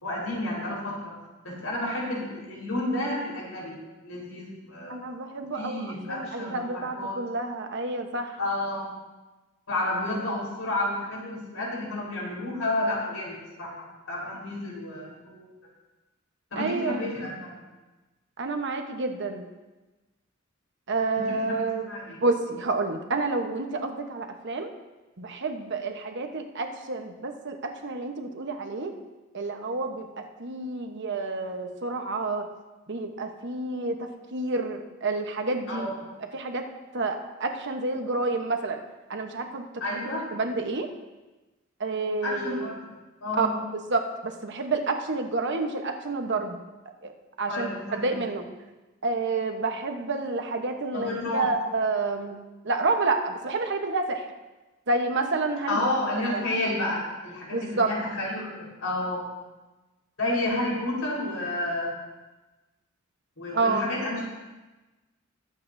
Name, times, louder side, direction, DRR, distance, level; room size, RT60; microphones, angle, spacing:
voice 1, 0.0-1.1 1.4-3.8 4.0-4.9 5.5-7.1 8.4-8.9 9.7-15.5 16.5-17.6 21.2-21.6 21.9-22.2 35.7-36.0 39.8-40.2 42.2-42.9 43.2-43.5 47.5-48.2 50.9-51.5 55.7-59.2 60.2-61.9 63.4-64.2, left 1 dB, 90° left, -4 dB, 4.2 m, -31 dB
voice 2, 4.9-8.4 16.6-17.1 18.4-19.5 20.9-24.7 25.2-28.9 29.3-32.5 32.9-35.9 36.3-36.7 36.9-38.8 39.1-40.0 40.3-40.9 41.8-42.7 43.3-46.6 47.0-47.1 47.4-48.5 49.0-52.4 52.6-54.3 54.9-55.9 56.3-56.5 57.5-57.9 63.5-63.9, right 3 dB, 60° right, 5 dB, 1.0 m, -29 dB
21.0 x 8.5 x 2.7 m, 1.1 s
head